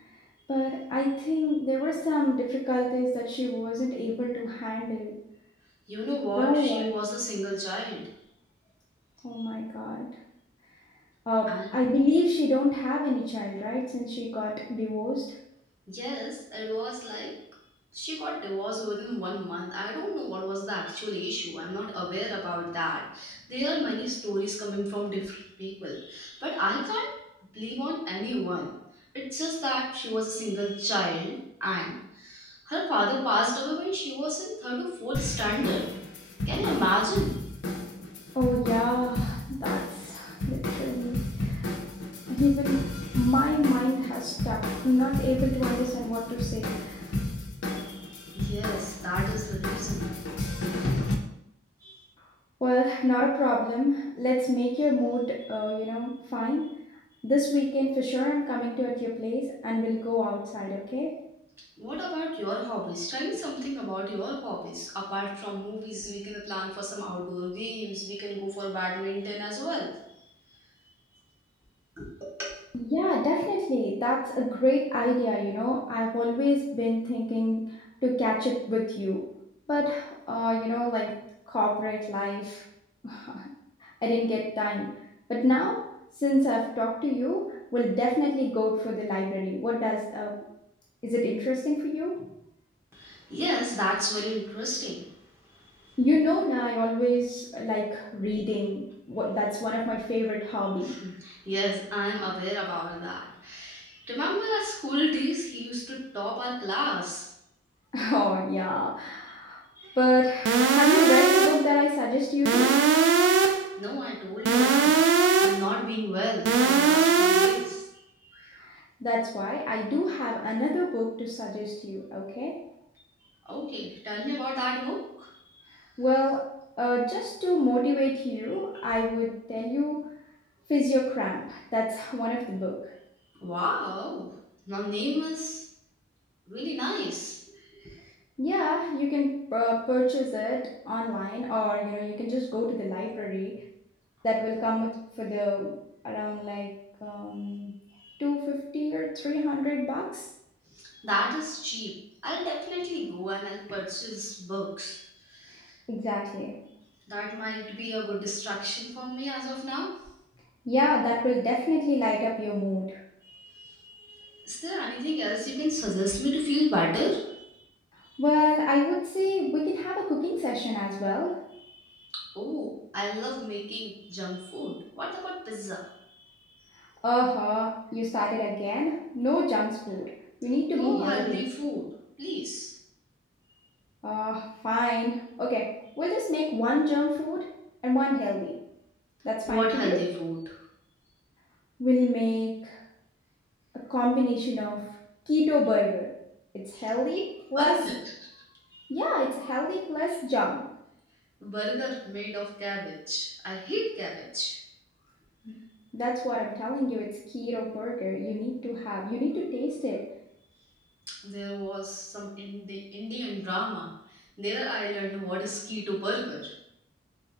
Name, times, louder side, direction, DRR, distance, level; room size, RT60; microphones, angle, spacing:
voice 1, 0.5-5.1 6.4-6.9 9.2-10.1 11.3-15.2 38.3-41.7 42.3-42.9 43.1-47.1 52.6-56.7 57.2-61.1 72.7-79.2 79.7-81.1 81.5-82.6 83.0-83.4 83.8-84.9 85.3-85.8 86.2-90.4 91.0-92.3 96.0-98.8 99.1-101.0 107.9-109.6 110.0-112.8 118.6-122.5 126.0-126.4 126.8-130.1 130.7-132.7 138.4-143.5 144.2-144.9 145.2-145.7 146.0-146.7 147.0-147.7 148.2-150.2 155.9-156.5 160.7-163.0 168.2-171.4 177.0-180.1 180.4-181.4 184.0-185.7 186.0-187.4 187.8-188.5 189.2-190.0 191.8-192.8 193.9-194.8 195.3-196.1 196.5-197.2 197.5-197.8 198.9-200.6 205.4-205.6 205.9-210.0, left 1 dB, 25° left, -3 dB, 0.4 m, -27 dB
voice 2, 5.9-8.1 9.3-9.5 11.5-11.7 15.9-17.3 17.9-27.1 27.5-31.3 31.6-36.0 36.5-37.4 47.7-50.1 51.8-52.0 61.8-69.9 72.0-72.6 92.9-95.1 95.5-96.0 100.8-107.3 109.8-110.0 113.5-117.9 118.2-118.7 123.4-125.8 133.4-134.3 134.7-135.7 136.5-138.1 147.4-147.5 148.0-148.2 150.7-151.9 152.2-155.8 157.1-159.9 163.2-167.5 168.0-168.2 171.5-176.3 180.7-181.9 182.2-182.8 189.5-190.6 196.7-196.8 197.5-197.9 198.2-198.3 198.7-198.9 201.4-204.6 211.1-216.5, equal, 15° right, -5 dB, 1.0 m, -32 dB
sound 1, 35.1-51.2, left 1 dB, 80° left, 0.5 m, -32 dB
sound 2, 110.5-111.7 112.5-113.7 114.5-115.7 116.5-117.7, right 5 dB, 70° right, 0.3 m, -20 dB
3.7 x 3.1 x 2.8 m, 0.77 s
head